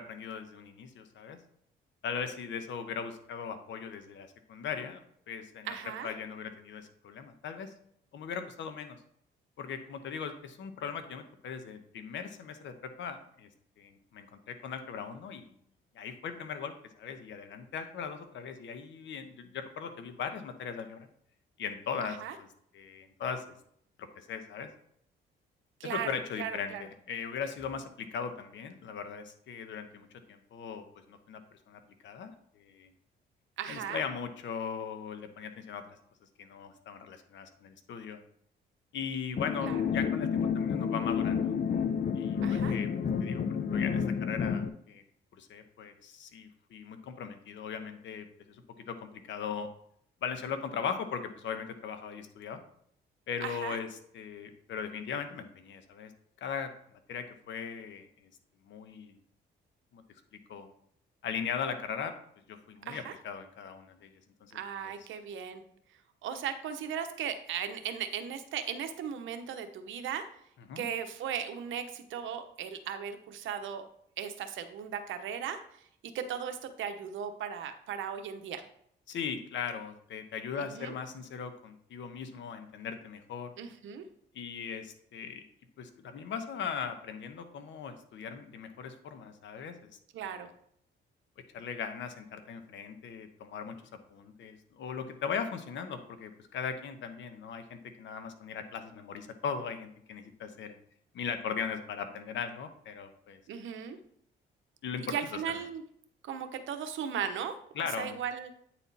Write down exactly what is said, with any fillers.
aprendido desde un inicio, ¿sabes? Tal vez si de eso hubiera buscado apoyo desde la secundaria, pues en la prepa Ajá. ya no hubiera tenido ese problema, tal vez, o me hubiera costado menos. Porque, como te digo, es un problema que yo me topé desde el primer semestre de prepa, este, me encontré con álgebra uno y ahí fue el primer golpe, ¿sabes? Y adelante álgebra dos otra vez, y ahí bien, yo, yo recuerdo que vi varias materias de álgebra, y en todas, Ajá. este, en todas este, tropecé, ¿sabes? ¿Qué es lo que hubiera Claro, hecho claro, claro. diferente? Eh, hubiera sido más aplicado también. La verdad es que durante mucho tiempo, pues no fui una persona aplicada. Eh, me distraía Ajá. mucho, le ponía atención a otras cosas que no estaban relacionadas con el estudio. Y bueno, ya Claro. con el tiempo también uno va madurando. Y fue Ajá. que, pues te digo, por ejemplo, ya en esta carrera que cursé, pues sí fui muy comprometido. Obviamente, pues es un poquito complicado balancearlo con trabajo, porque pues obviamente trabajaba y estudiaba. Pero, Ajá. este, pero definitivamente me empeñé, ¿sabes? Cada materia que fue, este, muy, ¿cómo te explico? Alineada a la carrera, pues yo fui muy Ajá. aplicado en cada una de ellas. Entonces, Ay, pues qué bien. O sea, ¿consideras que en en en este en este momento de tu vida, Ujú. que fue un éxito el haber cursado esta segunda carrera y que todo esto te ayudó para para hoy en día? Sí, claro, te te ayuda a ser Ujú. más sincero contigo mismo, a entenderte mejor. Ujú. Y, este, y pues también vas aprendiendo cómo estudiar de mejores formas, ¿sabes? Claro. Este, o echarle ganas, sentarte enfrente, tomar muchos apuntes, o lo que te vaya funcionando, porque pues cada quien también, ¿no? Hay gente que nada más con ir a clases memoriza todo, hay gente que necesita hacer mil acordeones para aprender algo, pero pues Ujú. lo Y que al importante es hacerlo. final como que todo suma, ¿no? O sea, Claro. igual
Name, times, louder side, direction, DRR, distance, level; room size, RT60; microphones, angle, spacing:
voice 1, 0.0-1.4 2.0-5.0 5.3-5.7 6.0-7.7 8.1-9.0 9.6-13.5 13.8-15.5 15.9-21.1 21.6-22.5 22.7-23.4 24.0-24.7 25.8-31.4 31.7-32.3 32.6-32.9 33.7-35.8 36.4-38.2 38.9-41.5 42.2-42.9 43.2-43.4 43.7-45.0 45.3-48.6 48.9-49.7 50.2-52.6 53.3-53.9 54.1-56.1 56.4-56.7 57.1-58.1 58.7-59.1 59.9-60.0 60.5-60.7 61.2-62.1 62.5-64.1 64.4-64.6 70.7-70.9 79.1-83.5 84.3-85.4 85.8-89.9 91.5-93.8 94.1-100.7 101.1-103.4 104.8-105.1 107.8-108.2, left 6 dB, 70° left, 8 dB, 1.0 m, -39 dB
voice 2, 5.6-6.1 22.0-22.3 25.8-26.8 33.6-34.0 39.6-39.8 42.4-42.8 53.4-53.8 62.9-63.1 64.5-65.6 66.2-70.2 70.8-73.9 74.2-75.6 76.1-78.6 80.6-80.9 83.6-84.0 90.1-90.5 103.5-104.0 105.0-105.8 106.2-107.5 108.0-108.5, right 8 dB, 80° right, 8 dB, 0.9 m, -37 dB
sound 1, 39.4-44.7, left 7 dB, 45° left, 0.5 m, -30 dB
9.0 x 4.3 x 4.1 m, 0.67 s
cardioid pair, 90°, 20 cm